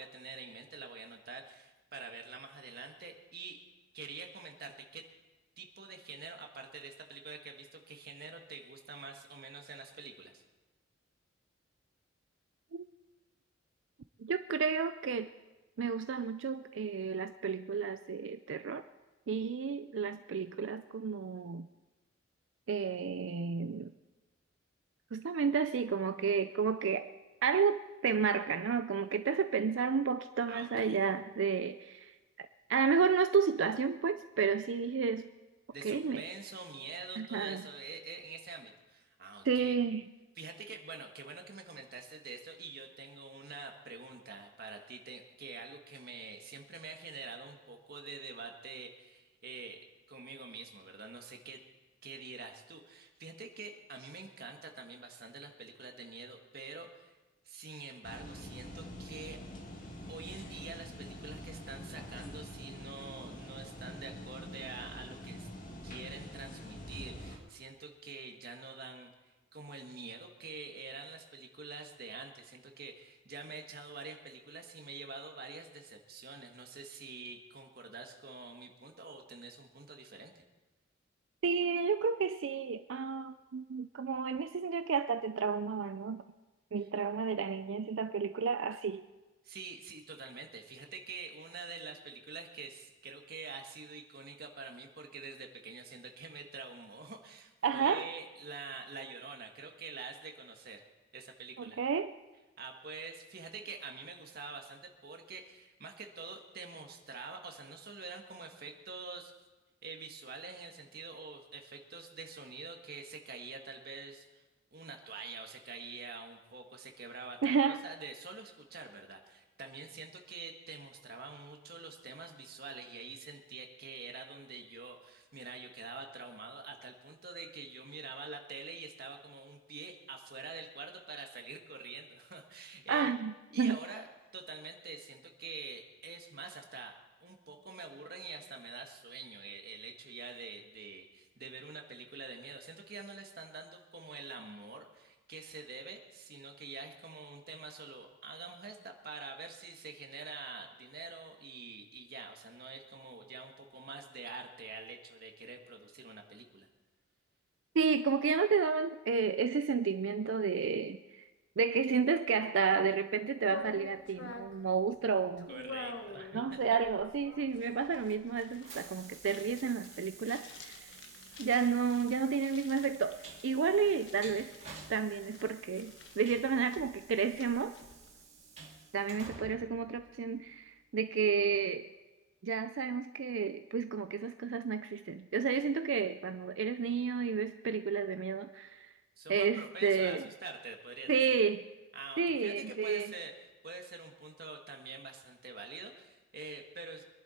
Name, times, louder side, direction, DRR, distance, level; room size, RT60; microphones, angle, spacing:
voice 1, 0.0-3.6 3.9-5.0 5.6-10.4 30.5-31.1 35.7-39.8 40.3-51.6 52.0-57.2 57.4-59.4 60.1-65.5 65.8-80.4 89.4-100.8 101.1-101.8 102.6-109.3 109.8-114.4 114.7-133.1 133.5-134.1 134.3-136.9 137.2-156.7 165.5-166.8 189.2-191.4 191.9-193.3 193.6-197.0, right 4 dB, 55° right, 4 dB, 1.6 m, -46 dB
voice 2, 14.2-15.3 15.8-18.8 19.3-21.7 22.7-23.9 25.1-27.1 27.4-35.3 35.8-36.2 37.2-37.6 39.4-40.1 81.4-86.2 86.7-89.0 97.6-98.1 101.6-102.1 117.4-117.8 132.9-133.8 157.8-161.3 161.6-165.5 166.3-170.9 171.4-174.5 174.9-177.7 178.9-181.9 182.4-188.9 189.3-190.3 191.1-191.6 192.2-193.1, right 6 dB, 90° right, 10 dB, 0.5 m, -31 dB
sound 1, 58.0-67.4, left 1 dB, 45° left, 2.1 m, -46 dB
sound 2, 163.5-178.2, left 3 dB, 75° left, 1.4 m, -49 dB
Train, 167.5-180.7, right 4 dB, 35° right, 1.9 m, -53 dB
23.5 x 11.0 x 4.3 m, 1.2 s
head